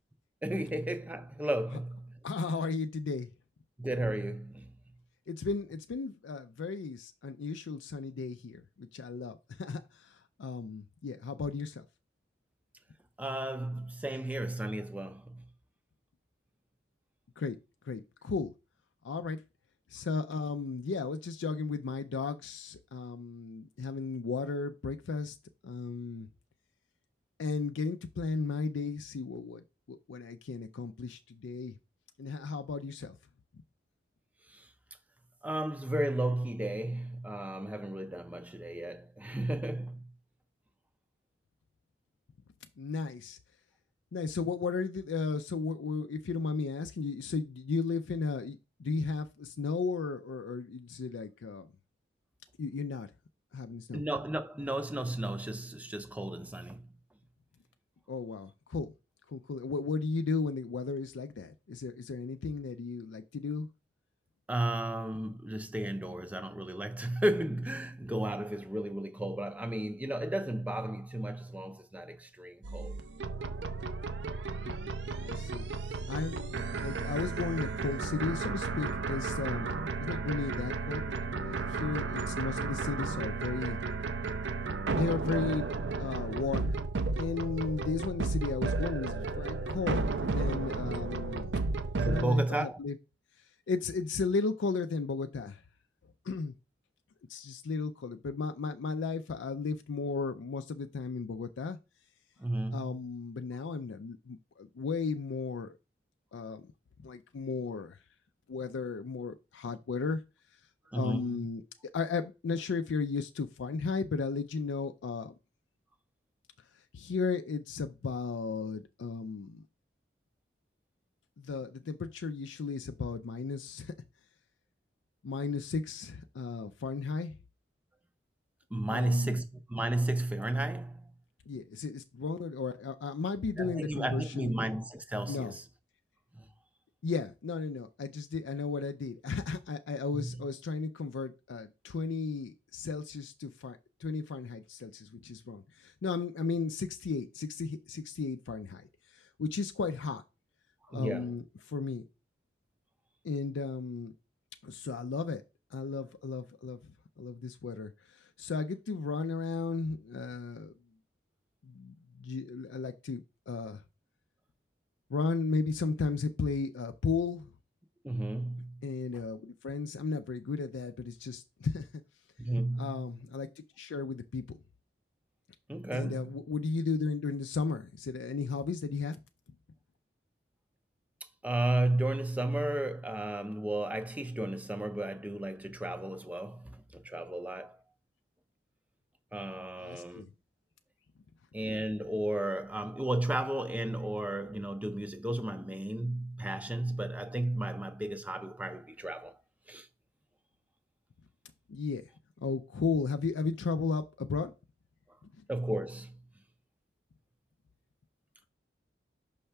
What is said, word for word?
Okay. Hello. How are you today? Good. How are you? It's been it's been a very s- unusual sunny day here, which I love. um, yeah. How about yourself? Um, same here. Sunny as well. Great, great, cool. All right. So um, yeah, I was just jogging with my dogs, um, having water, breakfast, um, and getting to plan my day, see what what what what I can accomplish today. And h- how about yourself? Um, it's a very low key day. Um, haven't really done much today yet. Nice. Nice. So what what are the uh, so what, what- if you don't mind me asking you, so you live in a do you have snow or or, or is it like uh, you, you're not having snow? no, no, no. It's no snow. It's just it's just cold and sunny. Oh wow, cool, cool, cool. What what do you do when the weather is like that? Is there is there anything that you like to do? Um, just stay indoors. I don't really like to go out if it's really really cold. But I, I mean, you know, it doesn't bother me too much as long as it's not extreme cold. I see. I'm like I was born in a cold city, so to speak. It's um it's not really that cold here. It's most of the cities are very they are very uh, warm. In this one, the city I was born in is very cold, and um, currently I Bogota. believe it's it's a little colder than Bogota. It's just little colder, but my, my, my life I lived more most of the time in Bogota. Hmm. Um, but now I'm n- way more um, like more weather, more hot weather. Hmm. Um, I, I'm not sure if you're used to Fahrenheit, but I'll let you know. Uh, Here it's about um, the the temperature usually is about minus minus six uh, Fahrenheit. Minus Um, six, minus six Fahrenheit. yeah, is it is it wrong or, or I I might be I doing the think you. I think you mean conversion? minus six No, Celsius. yeah, no, no, no. I just did. I know what I did. I, I, I was I was trying to convert uh, twenty Celsius to Fa- twenty Fahrenheit Celsius, which is wrong. No, I'm, I mean sixty eight, sixty sixty eight Fahrenheit, which is quite hot Yeah. um, for me. And um, so I love it. I love, I love, I love, I love this weather. So I get to run around. Uh, j- I like to uh, run. Maybe sometimes I play uh, pool Hmm. and uh, with friends. I'm not very good at that, but it's just Hmm. um, I like to share with the people. And Okay. uh, wh- what do you do during during the summer? Is it any hobbies that you have? Uh, during the summer, um, well, I teach during the summer, but I do like to travel as well. I travel a lot. I Um, see. and or um, well, travel and or you know do music. Those are my main passions. But I think my my biggest hobby would probably be travel. Yeah. Oh, cool. Have you have you traveled up abroad? Of course.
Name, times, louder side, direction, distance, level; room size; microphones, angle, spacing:
voice 1, 0.4-2.2 3.8-4.7 13.2-15.5 34.5-34.7 35.4-40.1 53.9-56.9 64.5-73.0 91.9-92.8 102.4-103.1 110.9-111.5 128.7-129.4 129.7-131.1 133.6-135.6 136.3-136.5 140.1-140.5 150.9-151.4 168.0-168.9 172.4-173.1 175.7-176.4 181.4-187.8 189.3-190.3 191.5-199.4 199.7-199.9 205.5-206.2, right 1 dB, 10° right, 0.5 m, -33 dB
voice 2, 2.2-3.3 5.3-11.9 17.4-17.6 17.8-18.5 19.0-19.4 19.9-25.4 25.6-26.3 27.4-31.7 32.2-33.2 42.8-43.4 44.1-51.7 52.6-53.1 53.5-54.0 58.1-58.9 59.3-63.7 74.7-74.8 75.2-75.7 76.1-79.7 80.0-83.8 84.9-85.7 86.0-86.8 87.2-91.7 92.0-93.0 93.7-95.6 96.2-96.5 97.3-101.8 102.7-105.8 106.3-106.6 107.0-108.0 108.5-110.2 111.0-111.6 111.9-115.3 116.9-119.6 121.4-123.9 125.2-127.4 128.9-129.4 131.5-134.5 135.3-135.5 137.0-150.2 150.9-152.0 153.2-154.1 154.6-155.4 155.7-156.8 157.2-160.7 161.6-163.8 165.1-167.5 168.8-172.0 172.8-173.5 173.8-174.6 175.9-179.2 189.8-190.3 201.7-202.0 202.4-204.5 205.4-205.5, left 4 dB, 85° left, 0.4 m, -35 dB
sound 1, 72.6-92.2, right 3 dB, 75° right, 0.5 m, -33 dB
5.6 x 5.4 x 3.4 m
head